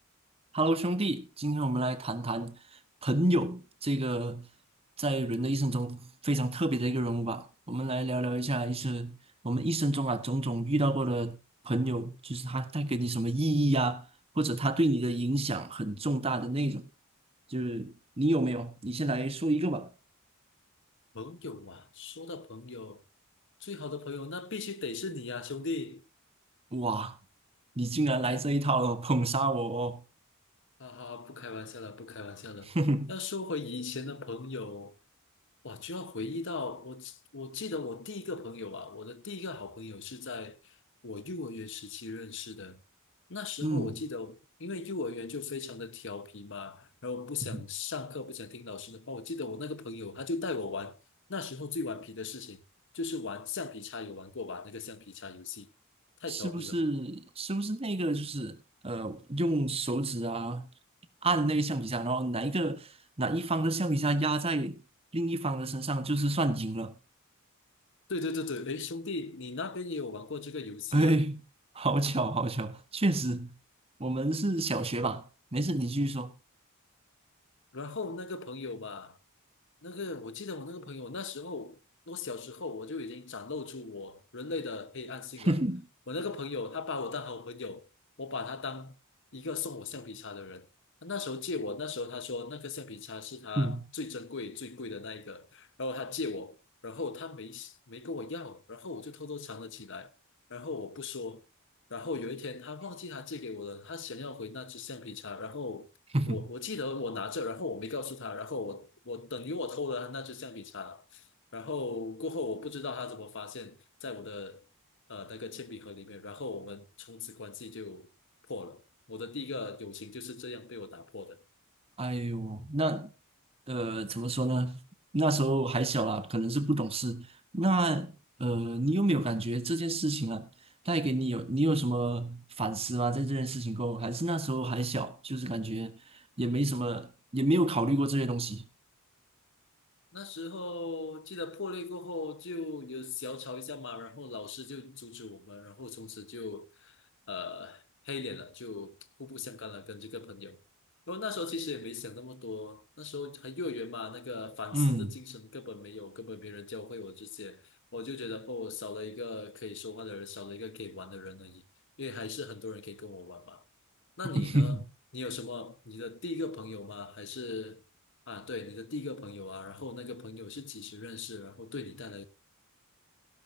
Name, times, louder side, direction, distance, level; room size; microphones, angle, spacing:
voice 1, 0.5-2.6 3.0-4.5 5.0-9.2 9.4-11.4 11.6-14.0 14.3-16.9 17.5-19.9 26.7-27.2 27.8-30.0 32.7-33.1 43.6-43.9 47.5-47.6 56.3-58.6 58.8-60.7 61.2-64.8 65.1-66.9 70.9-71.4 71.7-73.5 74.0-76.3 85.5-85.9 93.6-93.8 106.1-106.4 122.0-123.1 123.7-124.8 125.1-127.3 127.5-128.1 128.4-130.5 130.8-138.7 154.7-155.1 164.3-164.8, right 1 dB, 25° right, 1.2 m, -29 dB
voice 2, 21.1-23.0 23.6-26.0 30.8-32.7 33.1-34.9 35.6-40.8 41.0-42.8 43.3-51.0 51.3-52.6 52.9-55.7 56.2-56.8 68.1-71.2 77.7-79.2 79.8-81.8 82.1-85.6 86.1-87.9 88.2-88.9 89.3-90.7 91.0-96.6 96.8-100.1 100.5-101.4 101.9-105.9 106.3-111.2 111.5-114.6 115.1-118.1 118.5-118.8 119.1-121.4 140.1-147.0 147.3-150.6 151.1-161.6 162.0-163.6 164.2-164.8 165.1-167.8 168.3-172.3, left 3 dB, 60° left, 1.1 m, -38 dB
16.5 x 12.0 x 2.7 m
head